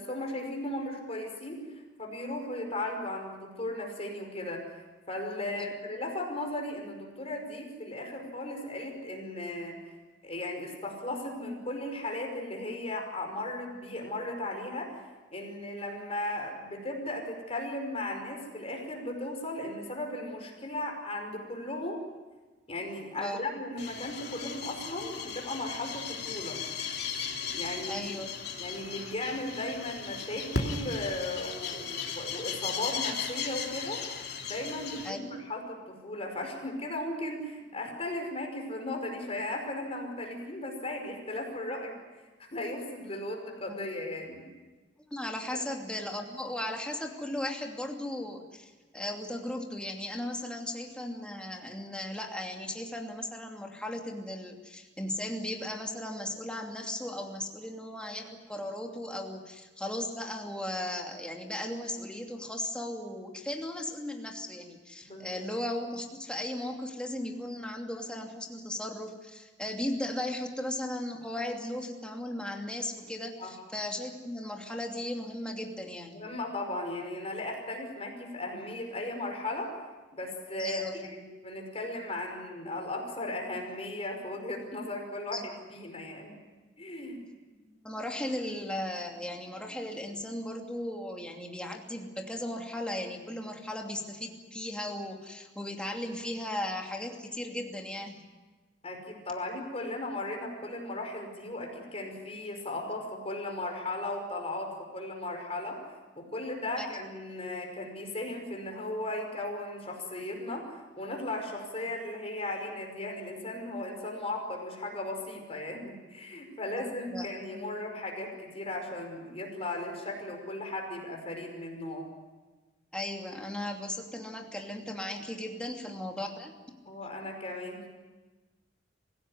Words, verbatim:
بس هما شايفين هما مش كويسين فبيروحوا يتعالجوا عند دكتور نفساني وكده. فاللي لفت نظري ان الدكتوره دي في الاخر خالص قالت ان يعني استخلصت من كل الحالات اللي هي مرت بي مرت عليها ان لما بتبدا تتكلم مع الناس في الاخر بتوصل ان سبب المشكله عند كلهم، يعني اغلبهم ما كانش كلهم اصلا بتبقى مرحله الطفوله. يعني ايوه يعني اللي بيعمل دايما مشاكل واصابات نفسيه وكده دايما بتكون مرحله الطفوله. فعشان كده ممكن اختلف معاكي في النقطه دي شويه، عارفه ان احنا مختلفين بس عادي، اختلاف في الراي لا يفسد للود قضيه يعني. على حسب الآراء وعلى حسب كل واحد برضو وتجربته. يعني أنا مثلا شايفة إن, إن لأ، يعني شايفة إن مثلا مرحلة إن الإنسان بيبقى مثلا مسؤول عن نفسه أو مسؤول إن هو ياخد قراراته أو خلاص بقى هو يعني بقى له مسؤوليته الخاصة وكفاية إن هو مسؤول من نفسه. يعني اللي هو هو محطوط في أي موقف لازم يكون عنده مثلا حسن تصرف، بيبدأ بقى يحط مثلا قواعد له في التعامل مع الناس وكده. فشايف إن المرحلة دي مهمة جدا يعني. مهمة طبعا، يعني أنا لا أختلف معاكي في أهمية أي مرحلة، بس بنتكلم عن الأكثر أهمية في وجهة نظر كل واحد فينا يعني. مراحل يعني مراحل الإنسان برضو يعني بيعدي بكذا مرحلة، يعني كل مرحلة بيستفيد فيها وبيتعلم فيها حاجات كتير جدا يعني. أكيد طبعا كلنا مرينا بكل المراحل دي، وأكيد كان في سقطات في كل مرحلة وطلعات في كل مرحلة، وكل ده كان كان بيساهم في إن هو يكون شخصيتنا ونطلع الشخصية اللي هي علينا دي. يعني الإنسان هو إنسان معقد مش حاجة بسيطة يعني، فلازم كان يمر بحاجات كتير عشان يطلع للشكل وكل حد يبقى فريد من نوعه. أيوة، أنا اتبسطت إن أنا اتكلمت معاكي جدا في الموضوع ده. وأنا كمان.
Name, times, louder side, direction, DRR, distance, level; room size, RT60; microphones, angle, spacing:
voice 1, 0.0-4.6 5.1-9.8 10.2-14.9 15.3-22.0 22.7-26.6 27.5-28.1 28.6-34.0 34.5-42.0 42.5-44.5 45.5-45.6 65.0-65.4 73.4-73.5 76.1-79.7 80.2-86.3 86.8-87.2 98.8-105.8 106.2-122.1 126.9-127.9, left 1 dB, 35° left, 2 dB, 5.4 m, -36 dB
sound 1, 23.8-35.1, left 5 dB, 60° left, 3.0 m, -36 dB
voice 2, 27.9-28.3 35.0-35.2 43.7-43.8 45.1-76.2 80.6-81.0 85.3-85.5 87.7-98.2 106.8-107.0 116.8-117.7 122.9-126.5, left 1 dB, 5° left, 1 dB, 2.8 m, -37 dB
25.5 x 16.5 x 9.8 m, 1.2 s
head